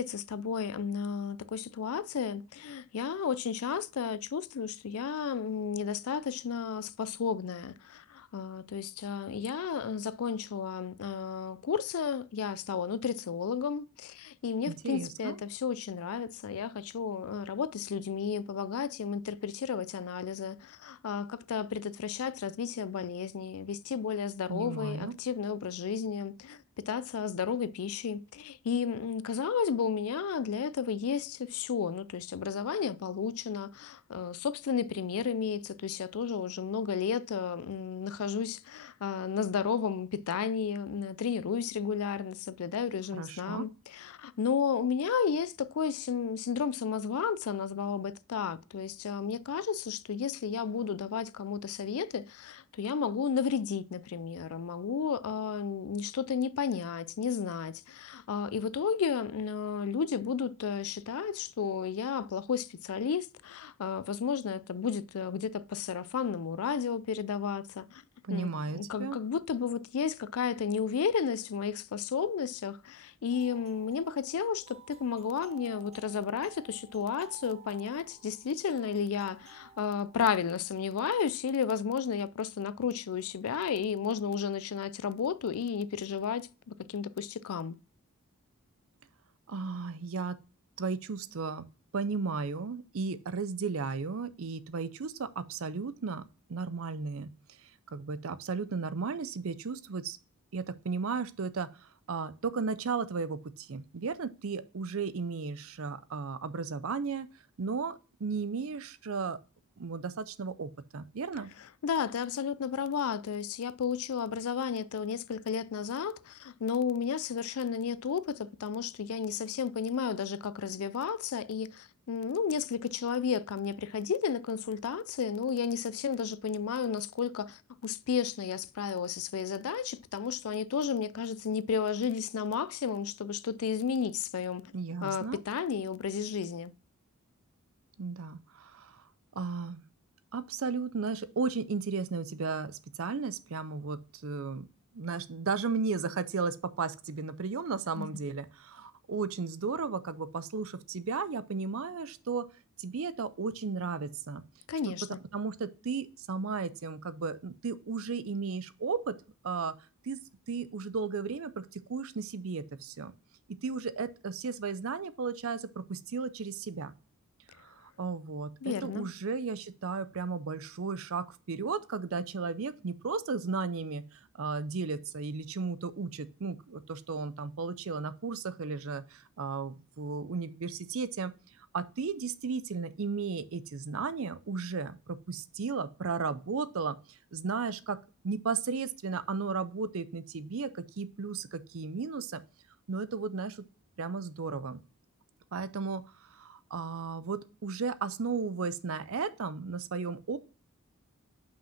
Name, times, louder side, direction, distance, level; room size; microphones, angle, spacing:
voice 1, 0.0-26.6 26.9-68.0 68.3-87.8 111.8-134.7 135.0-136.7 148.0-148.1 154.7-155.2 168.6-169.1, left 7 dB, 70° left, 0.4 m, -33 dB
voice 2, 14.7-15.4 24.5-25.2 43.1-43.7 68.2-69.2 89.5-90.4 90.8-91.7 91.9-96.2 96.5-97.3 97.9-100.2 100.5-101.7 102.1-107.3 107.6-109.4 109.8-111.5 134.7-135.4 138.0-138.9 139.4-139.8 140.3-144.7 144.9-152.5 152.8-154.4 154.8-154.9 155.3-159.2 159.4-159.7 160.0-160.2 160.5-163.1 163.5-166.9 167.6-167.7 168.0-174.0 174.4-181.3 181.7-187.0 187.3-192.4 192.9-193.7 194.0-194.8 195.5-196.0 196.3-200.4, right 5 dB, 65° right, 0.6 m, -34 dB
Cute Music, 73.3-81.2, right 6 dB, 30° right, 0.8 m, -56 dB
5.7 x 5.1 x 5.7 m
head